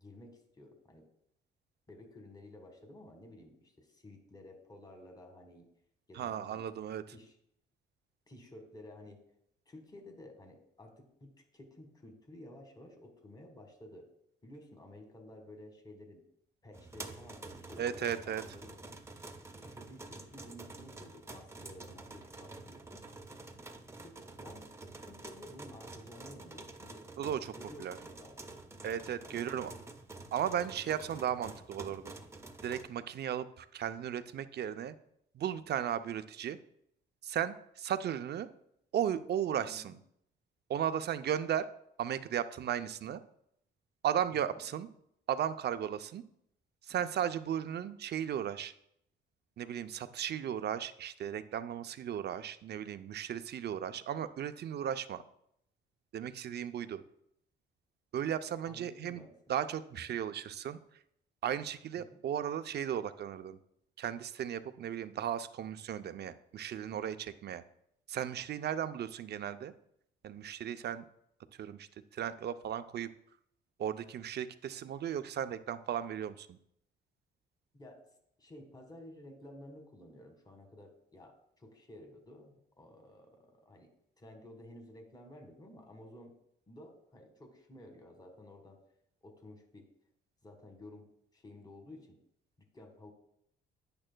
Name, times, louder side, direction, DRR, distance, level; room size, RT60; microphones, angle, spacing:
voice 1, 0.0-1.1 1.9-5.7 6.1-6.6 7.1-7.4 8.3-9.2 9.7-14.1 14.4-16.2 16.6-18.8 19.6-23.1 24.0-24.7 25.0-27.0 27.5-28.6 29.3-29.8 31.1-31.3 39.7-40.0 44.5-44.6 58.7-59.5 62.0-62.2 77.7-78.0 78.4-83.9 84.2-86.3 86.7-88.8 89.2-89.9 90.4-91.1 91.3-92.2 92.6-93.1, left 1 dB, 20° left, 4 dB, 1.6 m, -53 dB
voice 2, 6.1-7.0 17.8-18.4 27.2-27.5 27.8-28.0 28.8-29.7 30.3-32.1 32.6-34.9 35.3-36.6 37.2-38.5 38.9-40.0 40.7-41.7 42.0-43.2 44.0-44.9 45.3-46.2 46.9-48.7 49.6-55.2 56.1-57.0 58.1-59.2 59.5-60.8 61.4-63.6 64.0-67.6 68.1-69.7 70.2-71.0 71.6-71.9 72.1-73.1 73.8-76.6, right 9 dB, 55° right, 11 dB, 0.5 m, -35 dB
sound 1, 16.7-32.9, right 2 dB, 15° right, 0.8 m, -49 dB
10.0 x 8.8 x 2.2 m, 0.73 s
cardioid pair, 90°, 20 cm